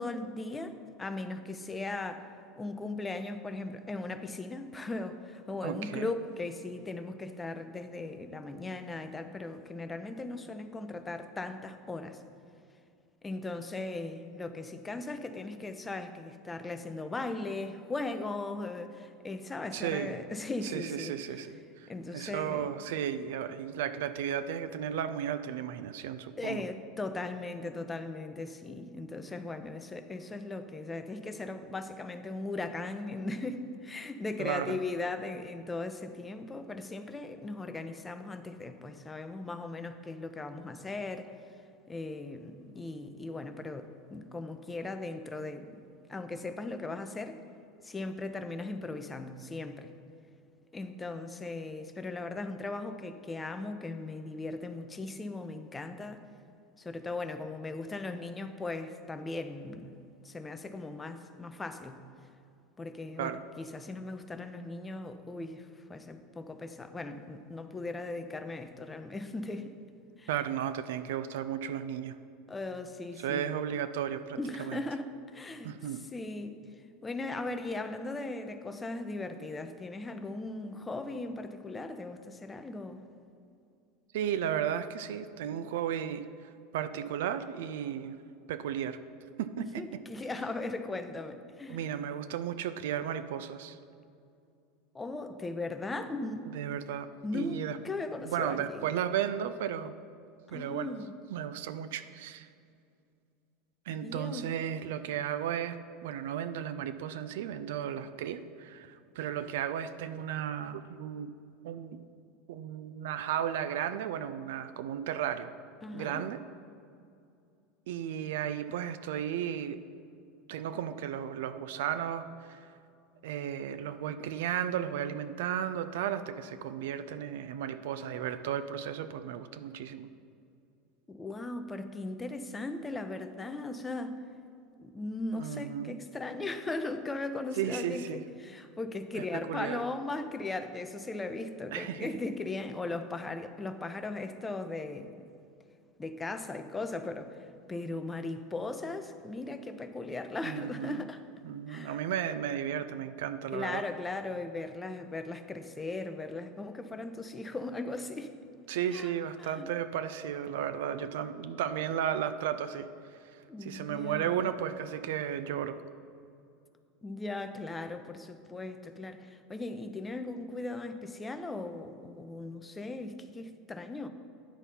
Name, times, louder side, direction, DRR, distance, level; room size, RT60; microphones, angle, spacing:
voice 1, 0.0-2.3 2.6-12.2 13.2-21.2 21.9-22.7 26.4-41.3 41.9-45.8 46.1-47.4 47.8-49.9 50.7-56.2 56.8-60.0 60.2-62.0 62.8-69.7 70.2-70.3 72.5-73.5 74.4-75.7 76.1-76.6 77.0-83.0 89.6-91.8 94.9-96.5 97.2-98.9 100.5-101.1 104.0-104.5 115.8-116.2 131.1-134.2 134.8-145.3 146.0-151.2 151.7-152.0 153.5-158.3 158.9-159.1 159.4-159.7 163.5-164.5 167.0-174.1, left 2 dB, 15° left, 8 dB, 0.6 m, -38 dB
voice 2, 5.6-6.1 19.7-20.2 20.6-26.6 34.4-34.8 63.2-63.4 70.3-72.2 73.2-74.8 75.6-76.0 84.1-88.2 88.5-89.0 89.4-89.8 91.7-93.8 96.5-97.1 97.3-97.8 98.2-99.9 100.5-100.9 101.3-102.5 103.9-111.3 111.6-112.0 112.5-115.5 115.9-116.4 117.9-119.9 120.5-122.7 123.2-130.1 135.4-136.0 137.6-138.2 139.1-139.8 141.7-142.1 150.4-151.1 151.4-153.9 158.7-165.8, right 9 dB, 65° right, 12 dB, 0.3 m, -34 dB
10.0 x 4.1 x 5.4 m, 2.5 s
figure-of-eight pair, 80°, 0 cm